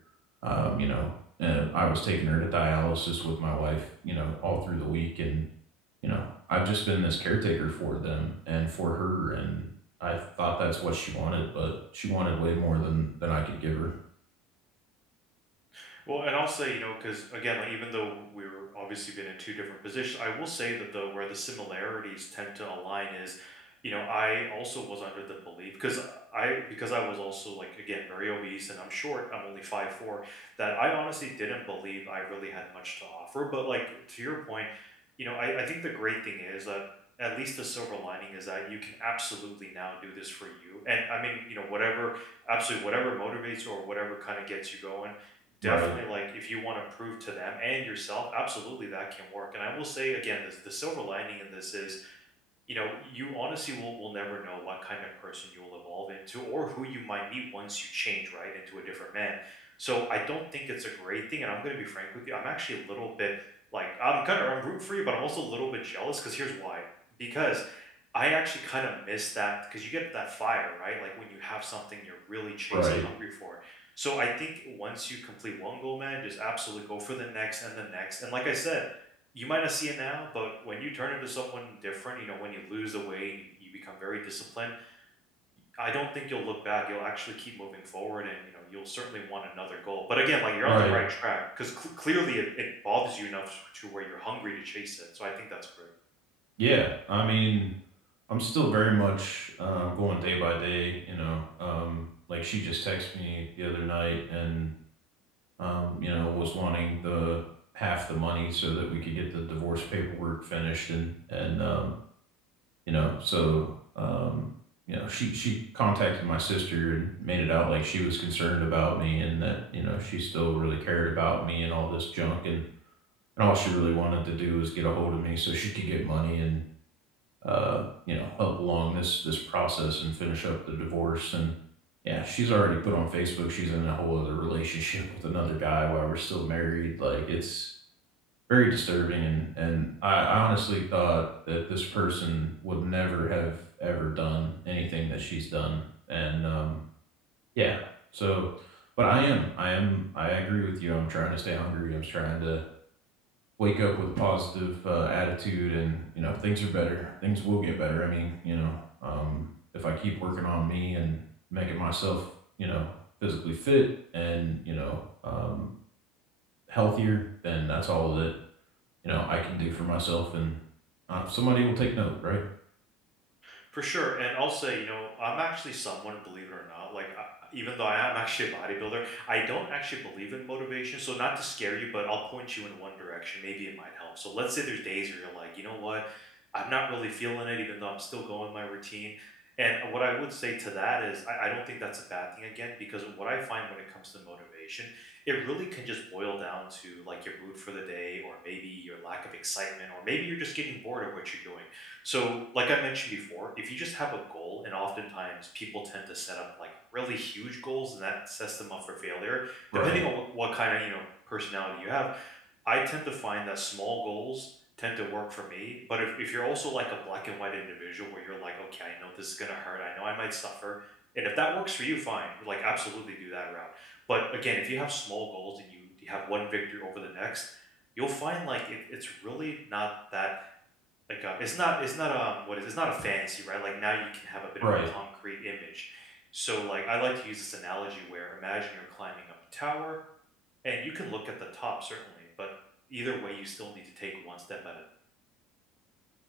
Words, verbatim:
Um, you know, and I was taking her to dialysis with my wife, you know, all through the week. And, you know, I've just been this caretaker for them and for her. And I thought that's what she wanted, but she wanted way more than, than I could give her. Well, and I'll say, you know, because again, like, even though we were obviously been in two different positions, I will say that the where the similarities tend to align is, you know, I also was under the belief because I because I was also like again very obese and I'm short, I'm only five foot four, that I honestly didn't believe I really had much to offer. But like to your point, you know, I, I think the great thing is that at least the silver lining is that you can absolutely now do this for you. And I mean, you know, whatever, absolutely whatever motivates you or whatever kind of gets you going, definitely, right. Like if you want to prove to them and yourself, absolutely that can work. And I will say again, this, the silver lining in this is, you know, you honestly will, will never know what kind of person you will evolve into or who you might meet once you change, right, into a different man. So I don't think it's a great thing. And I'm going to be frank with you. I'm actually a little bit like, I'm kind of, I'm rooting for you, but I'm also a little bit jealous because here's why. Because I actually kind of miss that because you get that fire, right? Like when you have something you're really chasing, right, hungry for. So I think once you complete one goal, man, just absolutely go for the next and the next. And like I said, you might not see it now, but when you turn into someone different, you know, when you lose the weight, you become very disciplined, I don't think you'll look back. You'll actually keep moving forward and, you know, you'll certainly want another goal. But again, like you're on right. the right track because cl- clearly it, it bothers you enough to where you're hungry to chase it. So I think that's great. Yeah, I mean, I'm still very much uh, going day by day, you know. Um, like she just texted me the other night and, um, you know, was wanting the half the money so that we could get the divorce paperwork finished. And, and um, you know, so, um, you know, she, she contacted my sister and made it out like she was concerned about me and that, you know, she still really cared about me and all this junk. And, and all she really wanted to do was get a hold of me so she could get money and, uh, you know, help along this, this process and finish up the divorce. And yeah, she's already put on Facebook, she's in a whole other relationship with another guy while we're still married. Like it's very disturbing. And, and I honestly thought that this person would never have ever done anything that she's done. And, um, yeah, so, but I am, I am, I agree with you. I'm trying to stay hungry. I'm trying to wake up with a positive uh, attitude and, you know, things are better. Things will get better. I mean, you know, um, if I keep working on me and making myself, you know, physically fit and, you know, um, healthier, then that's all that, you know, I can do for myself and uh, somebody will take note, right? For sure. And I'll say, you know, I'm actually someone, believe it or not, like, I, even though I am actually a bodybuilder, I don't actually believe in motivation. So not to scare you, but I'll point you in one direction. Maybe it might help. So let's say there's days where you're like, you know what, I'm not really feeling it, even though I'm still going my routine. And what I would say to that is, I, I don't think that's a bad thing again, because what I find when it comes to motivation, it really can just boil down to like your mood for the day, or maybe your lack of excitement, or maybe you're just getting bored of what you're doing. So like I mentioned before, if you just have a goal, and oftentimes people tend to set up like really huge goals and that sets them up for failure, depending right. on what, what kind of, you know, personality you have. I tend to find that small goals tend to work for me. But if, if you're also like a black and white individual where you're like, okay, I know this is going to hurt, I know I might suffer, and if that works for you, fine, like absolutely do that route. But again, if you have small goals and you, you have one victory over the next, you'll find like it, it's really not that like a, it's not it's not a what is it's not a fantasy, right? Like now you can have a bit right. of a concrete image. So like I like to use this analogy where imagine you're climbing up a tower, and you can look at the top certainly, but either way you still need to take one step at a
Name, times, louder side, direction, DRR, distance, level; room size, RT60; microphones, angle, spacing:
voice 1, 0.4-1.1 1.4-5.4 6.0-9.7 10.0-13.9 45.6-45.9 72.7-73.0 90.7-91.0 96.6-97.7 98.3-104.7 105.6-107.4 107.7-111.9 112.9-113.7 114.0-114.5 114.9-122.6 123.4-126.6 127.4-131.5 132.0-137.7 138.5-146.8 147.6-147.8 148.1-152.6 153.6-161.2 161.5-162.3 162.6-162.9 163.2-163.8 164.1-165.7 166.7-168.3 169.0-170.6 171.1-172.4 209.7-210.0 234.6-234.9, right 4 dB, 80° right, 1 dB, 0.5 m, -29 dB
voice 2, 15.7-36.8 37.2-45.3 45.6-52.2 52.7-66.8 67.2-79.0 79.3-85.0 85.7-95.9 173.4-177.2 177.5-214.5 214.8-227.6 228.0-230.5 231.1-239.2 239.5-240.0 240.6-242.5 242.9-244.8, right 2 dB, 10° right, -3 dB, 0.5 m, -35 dB
2.1 x 2.0 x 2.9 m, 0.62 s
cardioid pair, 160°, 0 cm